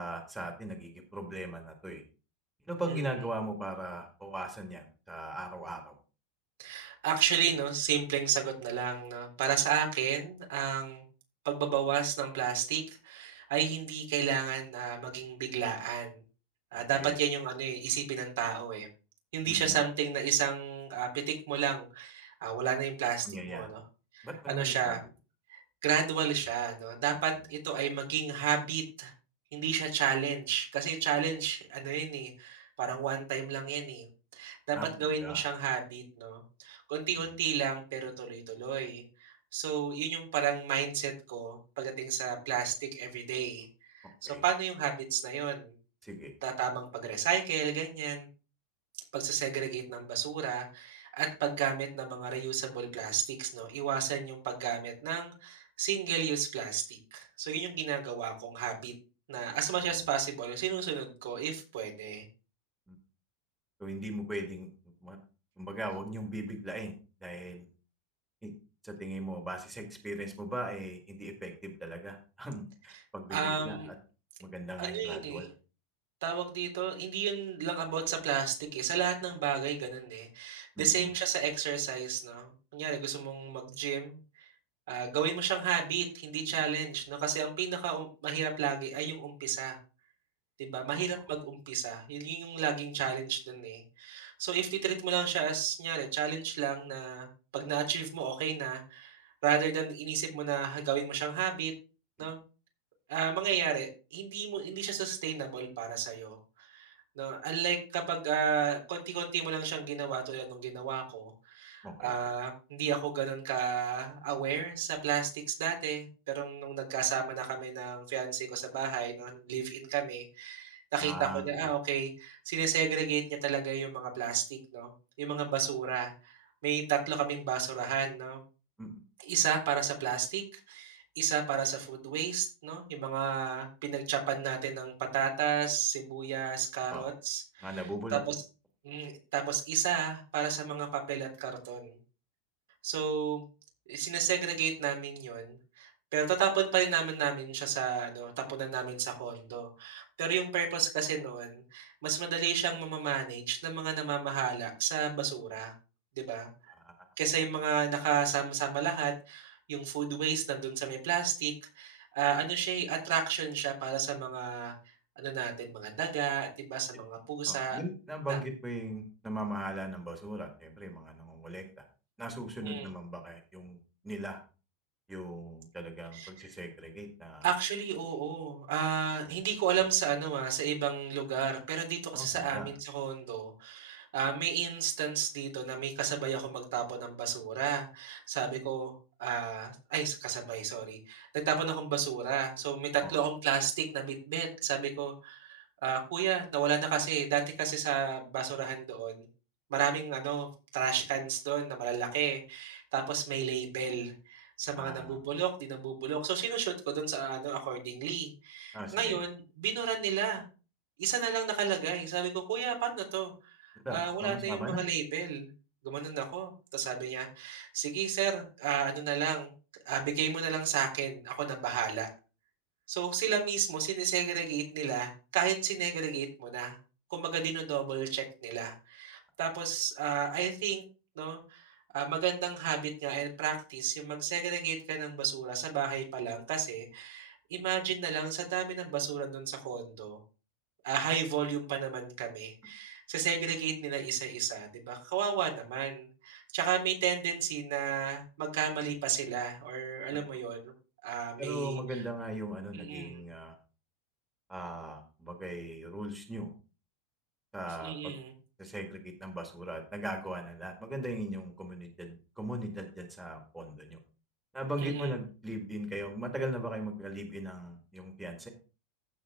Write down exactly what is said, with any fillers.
ah, sa atin nagiging problema na 'to, eh. Ano bang Mm. ginagawa mo para bawasan 'yan sa araw-araw? Actually 'no, simpleng sagot na lang 'no. Para sa akin, ang pagbabawas ng plastic ay hindi kailangan na maging biglaan. Ah, dapat Okey. 'yan yung ano, eh, isipin ng tao, eh. Hindi siya Mm. something na isang, ah, pitik mo lang, ah, wala na yung plastic mo Mangyayari. 'no. Ba't ba't Ano mo siya, nasabi? gradual siya 'no. Dapat ito ay maging habit, hindi siya challenge. Kasi challenge ano 'yun, eh, parang one time lang 'yan, eh. Ah, Dapat gawin mo talaga? siyang habit 'no, unti-unti lang pero tuloy-tuloy. So, 'yun yung parang mindset ko pagdating sa plastic everyday. So, Okey, paano yung habits na 'yun? sige. Ta tamang pag-recycle ganyan, pagse-segregate ng basura at paggamit ng mga reusable plastics 'no. Iwasan yung paggamit ng single-use plastic. So, 'yun yung ginagawa kong habit na as much as possible sinusunod ko if puwede. Hmm. So, hindi mo puwedeng ma kumbaga huwag niyong bibiglain dahil hi sa tingin mo base sa experience mo ba, eh, hindi effective talaga ang pagbibigla Um, at maganda nga ano yung yun, eh, gradual? tawag dito, hindi yun lang about sa plastic, eh, sa lahat ng bagay gano'n, eh. The same Mm. siya sa exercise 'no. Kunyari gusto mong mag-gym, ah, gawin mo siyang habit, hindi challenge 'no, kasi ang pinaka um mahirap lagi ay yung umpisa, 'di ba? Mahirap Oo. mag-umpisa, yun yun yung laging challenge dun, eh. So, if ti-treat mo lang siya as kunyari challenge lang na 'pag na-achieve mo okey na, rather than inisip mo na gawin mo siyang habit 'no, ah, mangyayari hindi mo hindi siya sustainable para sa'yo. 'No, unlike kapag, ah, konti-konti mo lang siyang ginawa tulad nung ginawa ko, Okey. ah, hindi ako gano'n ka-aware sa plastics dati, pero nung nagkasama na kami ng fiance ko sa bahay 'no, live-in kami, nakita ko Ah, na, ah, okey. okey sine-segregate niya talaga yung mga plastic 'no, yung mga basura. May tatlo kaming basurahan 'no, Mm. isa para sa plastic, isa para sa food waste 'no, yung mga pinagtiyapan natin ng patatas, sibuyas, Oo, carrots. mga nabubulok. Tapos hmm, tapos isa para sa mga papel at karton. So, sine-segregate namin 'yun, pero tatapon pa rin naman namin siya sa ano, tapunan namin sa kondo. Pero yung purpose kasi no'n, mas madali siyang mama-manage ng mga namamahala sa basura, 'di ba? Ah, Kaysa yung mga nakasama-sama lahat, yung food waste nandun sa may plastic, ah, ano siya, eh, attraction siya para sa mga ano natin, mga daga, 'di ba, sa mga oo, pusa yung na nabanggit mo yung namamahala ng basura, siyempre mga nangongolekta. Nasusunod hmm. naman ba kaya yung nila yung talagang pagse-segregate na Actually, oo. Ah, hindi ko alam sa ano, ah, sa ibang lugar, pero dito kasi oh, sa amin talaga? sa condo, ah, may instance dito na may kasabay ako magtapon ng basura. Sabi ko, ah, ay kasabay, sorry. Nagtapon akong basura, so may tatlo Oo, akong plastic na bitbit. Sabi ko, ah, "Kuya, nawala na kasi." Dati kasi sa basurahan doon, maraming ano, trash cans do'n na malalaki, tapos may label sa mga ah, nabubulok, 'di nabubulok. So, shinu-shoot ko do'n sa ano, accordingly. ah, sige. Ngayon, binura nila, isa na lang nakalagay. Sabi ko, "Kuya, paano 'to? Hala, Ah, wala na yung sama-sama na. mga label." Gumanon ako, tapos sabi niya, "Sige sir, ah, ano na lang, ah, bigay mo na lang sa'kin, ako na bahala." So, sila mismo sine-segregate nila kahit sinegregate mo na. Kumbaga dino-double check nila. Tapos, ah, I think 'no, ah, magandang habit nga and practice yung mag-segregate ka ng basura sa bahay pa lang kasi imagine na lang sa dami ng basura dun sa condo, ah, high volume pa naman kami. Se-segregate nila isa-isa, 'di ba? Kawawa naman. Tsaka may tendency na magkamali pa sila or alam mo yon, ah, Pero may maganda nga yung ano naging, mm. ah, ah, kumbaga'y rules niyo sa Mm, pagse-segregate ng basura at nagagawa ng lahat. Maganda yung inyong komunidad komunidad diyan sa pondo niyo. Nabanggit mo mm. nag-live-in kayo, matagal na ba kayong magka-live-in ng iyong fiance?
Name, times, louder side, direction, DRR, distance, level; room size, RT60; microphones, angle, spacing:
voice 1, 0.0-2.0 2.6-5.9 16.9-17.2 19.4-19.8 23.2-23.7 24.2-25.0 34.7-35.4 37.3-37.4 44.2-44.4 46.0-46.3 59.9-60.0 62.9-63.0 63.8-64.7 65.0-65.2 65.6-66.9 67.2-67.7 68.4-68.5 68.8-73.8 74.4-75.5 80.8-81.1 90.9-91.1 111.8-112.1 121.0-121.4 128.8-129.0 136.9-137.1 137.6-138.2 156.8-157.1 167.5-171.8 172.2-173.8 174.0-174.4 175.1-177.5 179.3-179.4 182.1-182.7 193.0-193.2 204.8-205.2 208.7-209.2 213.9-214.8 250.3-250.4 251.4-253.5 254.5-256.5 257.5-258.1 258.6-264.0 264.5-268.5, right 1 dB, 5° right, 3 dB, 1.9 m, -39 dB
voice 2, 6.6-11.0 11.4-16.2 16.7-18.9 19.3-23.8 24.1-25.0 25.5-29.1 29.5-34.1 34.3-43.7 43.9-45.7 46.4-48.3 49.1-58.9 59.3-62.2 73.3-73.9 74.8-75.5 76.2-84.2 84.9-89.8 90.6-97.3 97.5-101.7 102.2-102.4 103.1-106.4 106.7-124.9 125.2-126.3 126.6-128.4 129.3-137.8 138.1-138.3 138.8-141.9 142.8-143.4 143.9-155.7 156.2-156.5 157.2-164.8 165.2-167.8 168.3-168.4 172.6-172.9 176.1-176.3 177.4-188.9 189.2-199.3 199.7-200.5 200.7-210.4 211.0-213.3 213.6-215.5 215.8-219.5 219.9-222.1 222.9-226.8 227.1-230.8 231.2-240.2 240.8-250.7 251.0-252.0 252.7-253.2 257.8-258.3 264.8-265.1, right 9 dB, 80° right, 3 dB, 3.6 m, -32 dB
15.0 x 5.6 x 3.6 m, 0.33 s
supercardioid pair, 165°, 0 cm